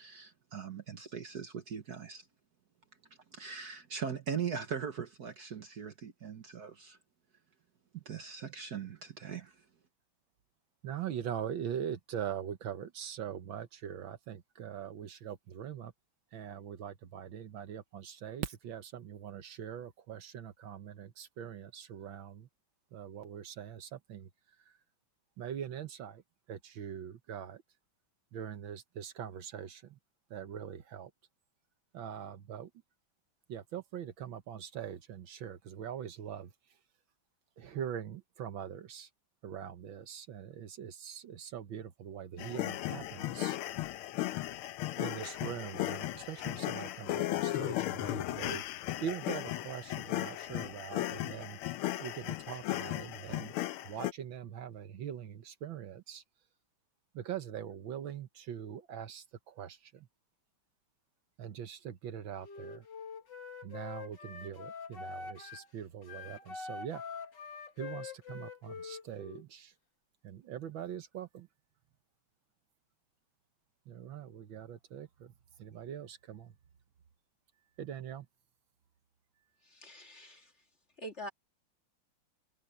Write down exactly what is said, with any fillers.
um, and spaces with you guys. Sean, any other reflections here at the end of this section today? No, you know, it uh, we covered so much here. I think uh, we should open the room up, and we'd like to invite anybody up on stage. If you have something you want to share, a question, a comment, an experience around uh, what we're saying, something, maybe an insight that you got during this, this conversation that really helped. Uh, but yeah, feel free to come up on stage and share, because we always love hearing from others around this, and it's it's it's so beautiful the way the healing happens in this room, and especially when somebody comes up on stage. Even if they have a question they're not sure about, and then we get to talk about it, and then watching them have a healing experience because they were willing to ask the question and just to get it out there. Now we can heal it. You know, it's just beautiful the way it happens. So yeah. Who wants to come up on stage? And everybody is welcome. All right, we got a ticker. Anybody else? Come on. Hey, Danielle. Hey, guys.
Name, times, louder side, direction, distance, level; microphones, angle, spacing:
voice 1, 0.0-2.2 3.3-7.0 7.9-9.5, right 7 dB, 50° right, 1.5 m, -40 dB
voice 2, 10.8-15.9 16.3-22.5 22.9-24.3 24.6-24.8 25.4-26.2 26.5-27.6 28.3-30.0 30.3-31.1 31.9-32.7 33.5-36.5 37.6-39.1 39.4-43.6 45.0-48.6 49.0-51.6 52.0-53.6 53.8-56.2 57.1-60.1 61.4-62.9 63.6-67.0 67.8-69.7 70.2-71.5 73.9-75.3 75.6-76.5 77.8-78.3, right 9 dB, 65° right, 1.7 m, -42 dB
sound 1, 42.4-54.1, left 14 dB, 85° left, 1.6 m, -36 dB
Wind instrument woodwind instrument, 62.4-65.7 66.0-69.4, left 5 dB, 55° left, 2.8 m, -45 dB
voice 3, 79.6-80.5 81.0-81.3, equal, 35° left, 2.1 m, -45 dB
omnidirectional pair, 2.4 m